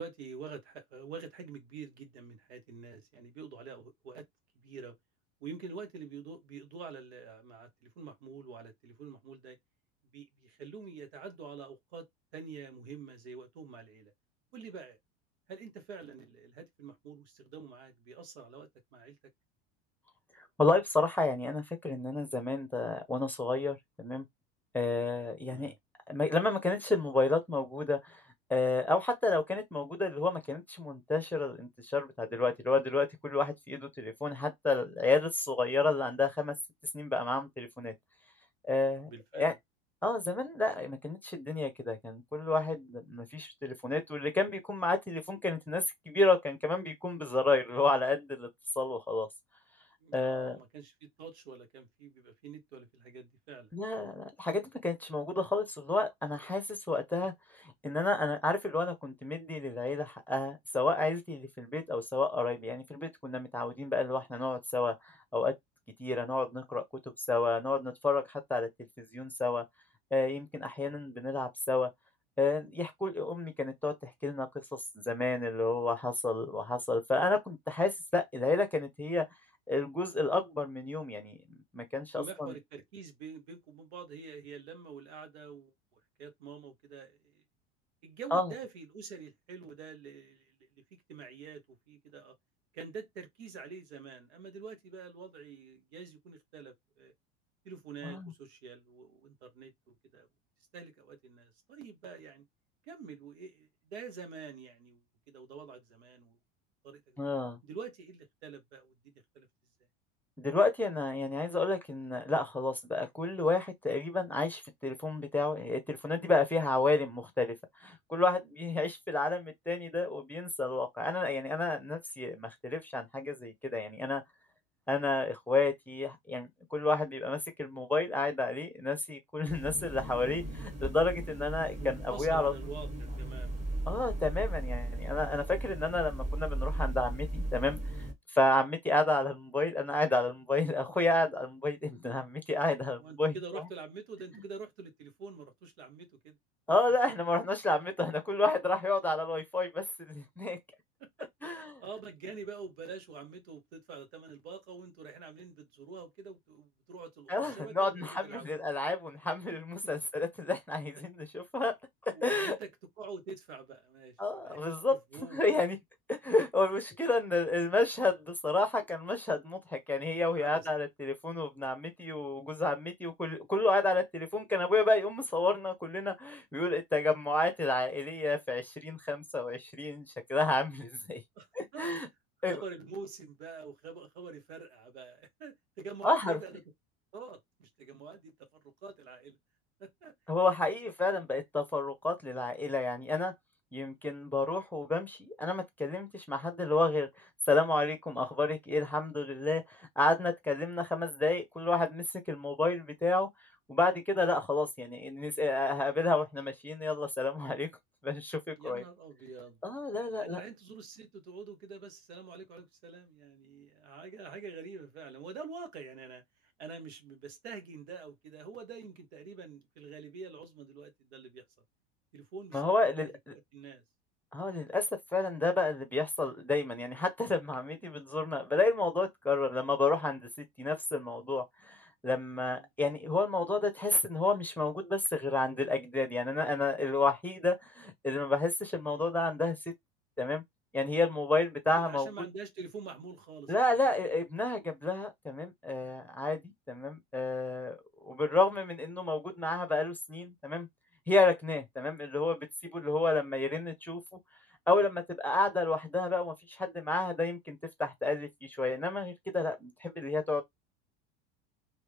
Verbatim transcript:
دلوقتي واخد ح واخد حجم كبير جدًا من حياة الناس، يعني بيقضوا عليه أو أوقات كبيرة، ويمكن الوقت اللي بيقضوه بيقضوه على ال مع التليفون المحمول وعلى التليفون المحمول ده بي بيخلّوهم يتعدّوا على أوقات تانية مهمة زي وقتهم مع العيلة. قُل لي بقى، هل أنت فعلًا ال الهاتف المحمول واستخدامه معاك بيأثّر على وقتك مع عيلتك؟ والله بصراحة يعني أنا فاكر إن أنا زمان ده وأنا صغير تمام، آآ إمم. يعني م لمّا ما كانتش الموبايلات موجودة، آآ أو حتى لو كانت موجودة اللي هو ما كانتش منتشرة الانتشار بتاع دلوقتي، اللي هو دلوقتي كل واحد في إيده تليفون، حتى العيال الصغيرة اللي عندها خمس، ست سنين بقى معاهم تليفونات. آآ يع بالفعل. آه، زمان لأ، ما كانتش الدنيا كده، كان كل واحد ما فيش تليفونات، واللي كان بيكون معاه تليفون كانت الناس الكبيرة، وكان كمان بيكون بزراير، اللي هو على قد الاتصال وخلاص. آه، آآ ما كانش في touch ولا كان في بيبقى في نت ولا في الحاجات دي فعلًا. لا، لا، لا، الحاجات دي ما كانتش موجودة خالص، واللي هو أنا حاسس وقتها إن أنا أنا عارف اللي هو أنا كنت مدّي للعيلة حقها، سواء عيلتي اللي في البيت أو سواء قرايبي، يعني في البيت كنا متعودين بقى اللي هو إحنا نقعد سوا أوقات كتيرة، نقعد نقرأ كُتب سوا، نقعد نتفرّج حتى على التلفزيون سوا، آآ يمكن أحيانًا بنلعب سوا، آآ يحكوا لي أمي كانت تقعد تحكي لنا قصص زمان اللي هو حصل وحصل، فأنا كنت حاسس لأ، العيلة كانت هي الجزء الأكبر من يومي، يعني ما كانش ومحور أصلًا. التركيز بي بينكم وبين بعض هي هي اللمة والقعدة وحكايات ماما وكده، آآ الجو آه. الدافي الأسري الحلو ده ال ال اللي فيه اجتماعيات وفيه كده آه، كان ده التركيز عليه زمان، أمّا دلوقتي بقى الوضع جايز يكون اختلف، آآ تليفونات آه. وسوشيال و وإنترنت وكده وبتستهلك أوقات الناس. طيب بقى يعني كمّل وإيه ده زمان يعني وكده وده وضعك زمان وطريقتك آه. دلوقتي إيه اللي اختلف بقى والدنيا اختلفت إزاي؟ دلوقتي أنا يعني عايز أقول لك إن لأ خلاص بقى كل واحد تقريبًا عايش في التليفون بتاعه، آآ التليفونات دي بقى فيها عوالم مختلفة، كل واحد بيعيش في العالم التاني ده وبينسى الواقع. أنا يعني أنا نفسي ما اختلفش عن حاجة زي كده، يعني أنا أنا إخواتي يعني كل واحد بيبقى ماسك الموبايل قاعد عليه ناسي كل الناس اللي حواليه، لدرجة إن أنا كان أبويا منفصل على عن الواقع تمامًا. آه تمامًا، يعني أنا أنا فاكر إن أنا لمّا كنا بنروح عند عمتي تمام، فعمتي قاعدة على الموبايل، أنا قاعد على الموبايل، أخويا قاعد على الموبايل، ابن عمتي قاعد على هو أنتم الموبايل كده رُحتوا لعمته؟ ده أنتم كده رُحتوا للتليفون ما رُحتوش لعمته كده. آه لأ إحنا ما رُحناش لعمته، إحنا كل واحد راح يقعد على الWiFi بس اللي هناك. آه مجاني بقى وببلاش وعمته بتدفع تمن الباقة وأنتم رايحين عاملين بتزوروها وكده وت وتروحوا تلقطوا آه الشبكة نقعد وتروحوا نحمّل تلعبوا. الألعاب ونحمّل المسلسلات اللي إحنا عايزين نشوفها. وعمتك تقع وتدفع بقى ماشي، آه ماشي بالضبط مفهوم. يعني هو المشكلة إن المشهد بصراحة كان مشهد مضحك، يعني هي وهي على قاعدة س على التليفون وابن عمتي وجوز عمتي وكل كله قاعد على التليفون، كان أبويا بقى يقوم مصورنا كلنا ويقول التجمعات العائلية في ألفين وخمسة وعشرين شكلها عامل إزاي. آآ خبر الموسم بقى وخب خبر يفرقع بقى. آه تجمعات إيه بقى ده حرفيًا. تفرقات مش تجمعات دي تفرقات العائلة. هو حقيقي فعلًا بقت تفرُّقات للعائلة، يعني أنا يمكن باروح وبامشي، أنا ما اتكلّمتش مع حد اللي هو غير سلام عليكم، أخبارِك إيه، الحمد لله، قعدنا اتكلّمنا خمس دقايق، كل واحد مسك الموبايل بتاعه، وبعد كده لأ خلاص يعني نس هاقابلها وإحنا ماشيين يالّا سلام عليكم باشوفِك يا قريب. نهار أبيض! آه، لا، لأ، يعني لأ. رايحين تزوروا الست وتقعدوا كده بس السلام عليكم وعليكم السلام، يعني حاجة حاجة غريبة فعلًا، هو ده الواقع يعني أنا أنا مش باستهجن ده أو كده، هو ده يمكن تقريبًا في الغالبية العظمى دلوقتي ده اللي بيحصل، التليفون ما هو لل بيستهلك وقت الناس. آه، للأسف فعلًا ده بقى اللي بيحصل دايمًا، يعني حتى لمّا عمتي بتزورنا بالاقي الموضوع اتكرر، لمّا باروح عند ستي نفس الموضوع. لمّا إمم. يعني هو الموضوع ده تحس إن هو مش موجود بس غير عند الأجداد، يعني أنا أنا الوحيدة اللي ما باحسّش الموضوع ده عندها ست تمام، يعني هي الموبايل بتاعها يمكن عشان ما موجود. عندهاش تليفون محمول خالص لا، لأ، الست. أ ابنها جاب لها تمام، آآ عادي تمام، آآ وبالرغم من إنه موجود معاها بقى له سنين تمام، هي راكناه تمام، اللي هو بتسيبه اللي هو لمّا يرن تشوفه، أو لمّا تبقى قاعدة لوحدها بقى وما فيش حد معاها ده يمكن تفتح تقلِّب فيه شوية، إنّما غير كده لأ، بتحب اللي هي تقعد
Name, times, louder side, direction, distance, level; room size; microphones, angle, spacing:
voice 1, 0.0-4.2 4.6-4.9 5.4-9.6 10.1-12.1 12.3-14.1 14.5-15.0 15.5-19.2 25.5-25.7 39.1-39.5 50.0-53.7 70.8-71.0 82.1-85.7 86.2-87.2 88.0-90.5 91.1-92.3 92.7-97.1 97.6-99.7 100.1-100.3 100.7-102.4 102.9-106.4 106.8-107.2 107.6-109.5 131.8-133.6 143.0-146.3 151.0-158.5 162.1-162.7 163.0-164.2 164.4-164.6 165.1-165.4 170.4-170.7 181.4-181.5 181.7-181.9 182.5-186.6 187.1-188.3 188.8-189.4 189.8-190.1 208.6-209.6 210.2-216.2 216.6-221.4 222.1-222.6 223.0-223.8 232.6-232.7 241.8-244.1, right 5 dB, 75° right, 1.2 m, -46 dB
voice 2, 20.6-24.2 24.7-25.7 26.1-28.2 28.5-36.5 36.9-37.9 38.7-39.5 40.0-48.5 48.8-49.3 50.1-50.6 53.7-57.3 57.6-65.5 66.0-66.8 67.3-68.7 69.0-69.6 70.1-71.9 72.4-74.5 75.1-79.3 79.7-81.4 81.7-82.5 88.3-88.5 98.0-98.3 107.2-107.6 110.4-117.5 117.8-124.2 124.9-132.5 133.9-137.8 138.3-143.4 146.7-150.6 151.4-151.8 157.3-161.7 162.1-162.5 164.2-165.0 165.3-165.8 166.1-181.2 181.5-182.1 182.4-182.6 186.0-186.4 190.3-193.3 193.7-203.3 203.7-207.7 208.0-208.8 209.6-210.4 222.5-223.1 224.3-224.9 225.1-239.7 240.2-240.4 240.7-242.1 243.5-247.8 248.0-250.7 251.1-254.0 254.7-260.4, left 3 dB, 5° left, 1.0 m, -31 dB
sound 1, 129.5-138.1, right 1 dB, 20° right, 1.8 m, -37 dB
3.1 x 2.8 x 3.4 m
hypercardioid pair, 85°, 33 cm